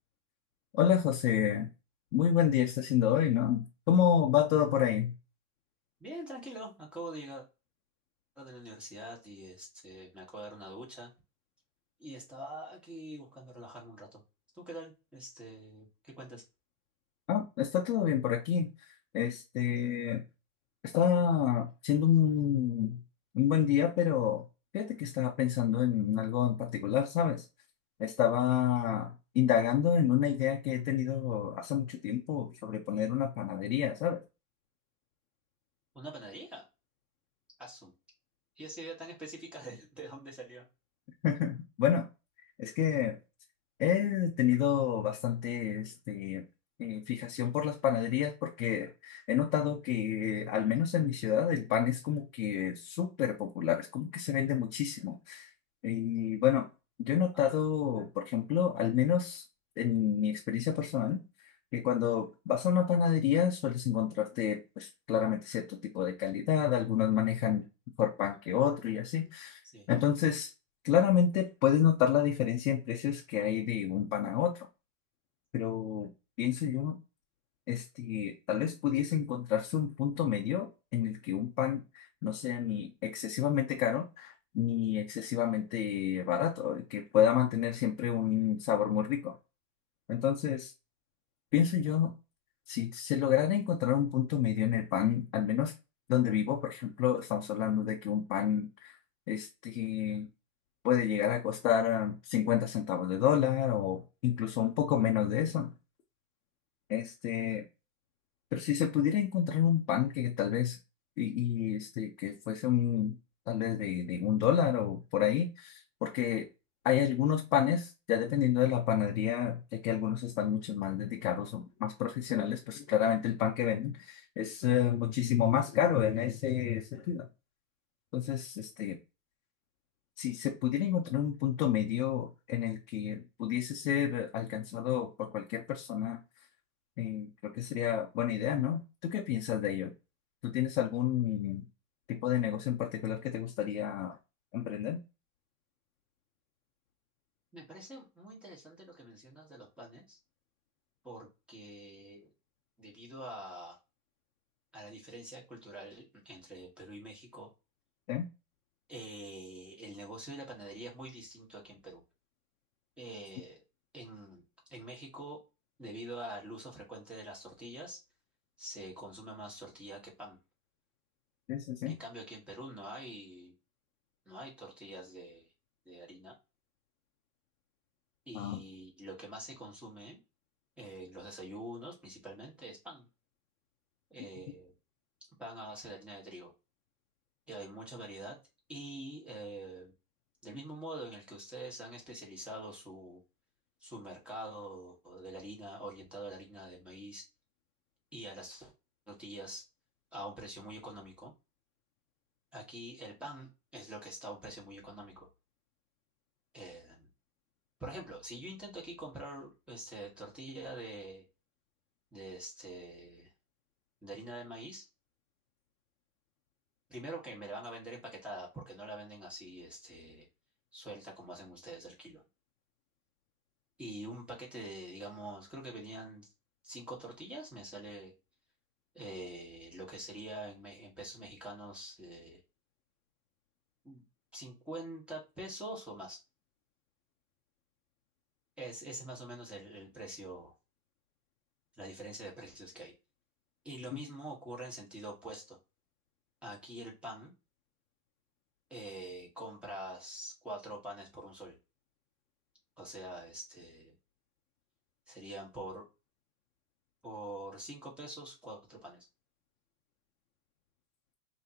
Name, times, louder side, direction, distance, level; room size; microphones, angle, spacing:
voice 1, 0.7-1.7 2.1-5.2 17.3-20.2 20.9-23.0 23.3-24.5 24.7-27.5 28.0-34.2 41.2-42.1 42.6-43.2 43.8-46.4 46.8-55.5 55.8-56.7 57.0-59.4 59.8-67.6 68.0-69.6 69.9-70.5 70.8-74.7 75.5-76.1 76.4-77.0 77.7-89.3 90.1-90.7 91.5-92.1 92.7-95.7 96.1-99.0 99.3-100.3 100.8-105.7 106.9-107.7 108.5-110.8 111.2-113.1 113.5-116.5 116.8-127.3 128.1-129.0 130.2-136.2 137.0-139.9 140.4-141.6 142.1-144.2 144.5-145.0 158.1-158.3 171.5-172.0 178.3-178.6, left 10 dB, 80° left, 0.8 m, -29 dB
voice 2, 6.0-7.4 8.4-11.1 12.0-14.2 14.5-16.4 35.9-36.6 37.6-37.9 38.6-40.7 57.3-57.5 69.7-69.9 147.5-150.2 151.0-152.3 152.8-153.8 154.7-157.5 158.9-162.0 163.0-163.6 163.9-164.4 164.7-165.4 165.8-168.0 168.6-170.4 171.8-173.5 174.2-175.5 175.8-176.3 178.3-180.2 180.8-183.1 184.1-184.7 185.4-186.5 187.5-188.4 188.7-189.9 190.4-193.2 193.8-197.2 198.1-198.7 199.1-199.6 200.1-201.3 202.5-205.3 206.5-207.1 207.8-211.2 212.1-213.3 214.0-214.8 216.9-220.3 220.7-222.2 223.8-226.3 226.6-228.1 228.9-232.4 233.8-234.0 234.3-236.2 238.6-240.5 241.8-242.9 243.6-245.6 246.4-247.3 248.7-251.6 252.8-253.9 255.1-255.9 257.0-259.1, right 1 dB, 5° right, 1.6 m, -45 dB
5.0 x 3.0 x 2.9 m
supercardioid pair, 140°, 41 cm